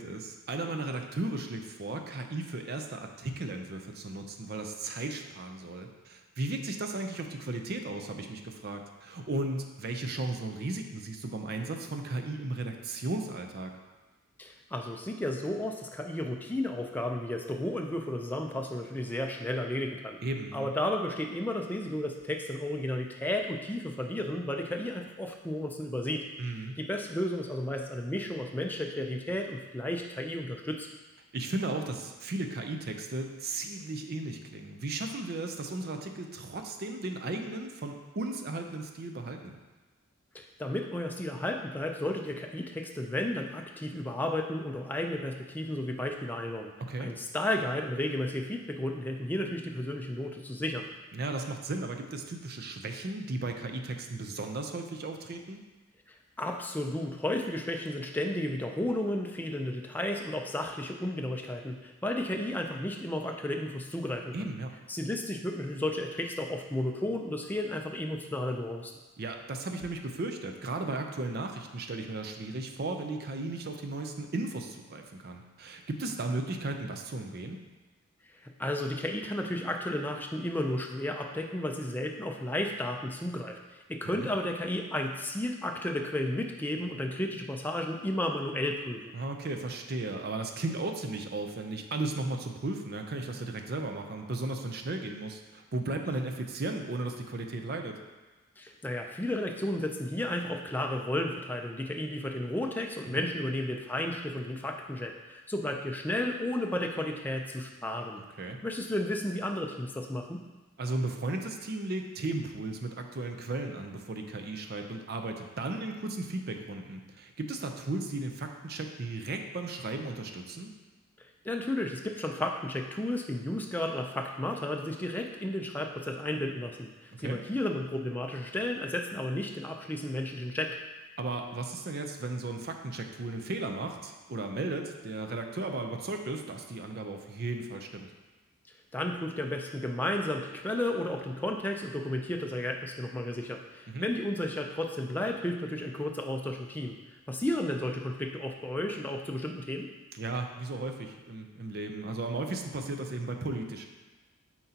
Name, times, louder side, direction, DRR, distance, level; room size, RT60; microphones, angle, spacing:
voice 1, 0.0-13.7 20.2-20.7 26.4-26.8 31.3-39.6 46.9-47.1 51.1-55.6 64.3-64.7 69.2-77.6 84.2-84.3 89.1-98.0 103.1-103.3 108.4-108.6 110.8-120.7 127.1-127.4 131.2-138.1 143.9-144.1 150.1-153.8, right 2 dB, 50° right, 4 dB, 0.5 m, -35 dB
voice 2, 14.4-20.2 20.5-30.9 40.3-46.7 47.0-50.9 56.1-64.5 64.9-68.9 78.4-89.1 98.6-108.2 108.6-110.4 121.4-130.8 138.9-147.0 147.3-149.9, left 1 dB, 10° left, 2 dB, 0.4 m, -33 dB
7.5 x 4.5 x 2.8 m, 1.2 s
head